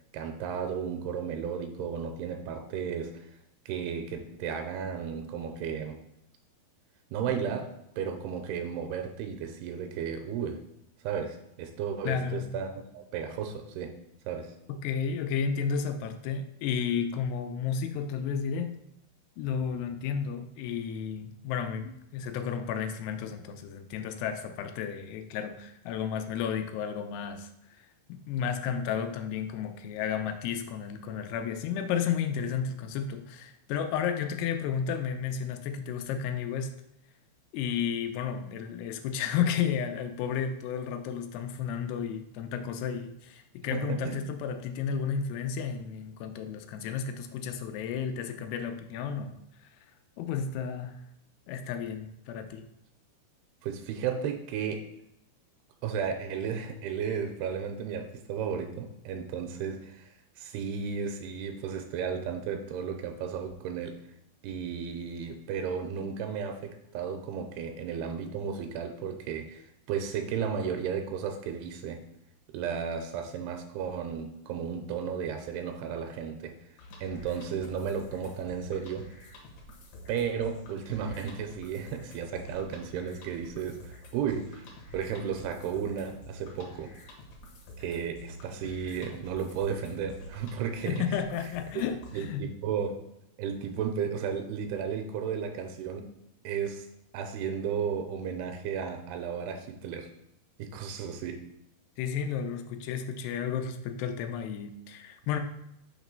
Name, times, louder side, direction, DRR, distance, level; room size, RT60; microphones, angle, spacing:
voice 1, 0.1-3.3 3.7-6.0 7.1-7.7 8.0-10.6 11.0-13.9 14.3-14.6 43.7-44.2 53.6-54.8 55.8-64.0 64.4-72.0 72.5-76.7 77.0-79.1 80.1-84.7 84.9-86.9 87.8-91.0 91.8-91.9 92.1-93.0 93.4-96.1 96.4-96.9 97.1-100.1 100.6-101.4, right 7 dB, 85° right, 5 dB, 2.6 m, -34 dB
voice 2, 12.1-12.5 14.7-18.7 19.4-27.5 27.8-36.8 37.5-49.7 50.2-51.0 51.5-52.6 90.9-92.5 102.0-105.4, left 7 dB, 85° left, 7 dB, 2.6 m, -32 dB
sound 1, 76.8-92.3, equal, 70° left, 1.7 m, -48 dB
6.1 x 3.0 x 5.2 m, 0.79 s
omnidirectional pair, 4.5 m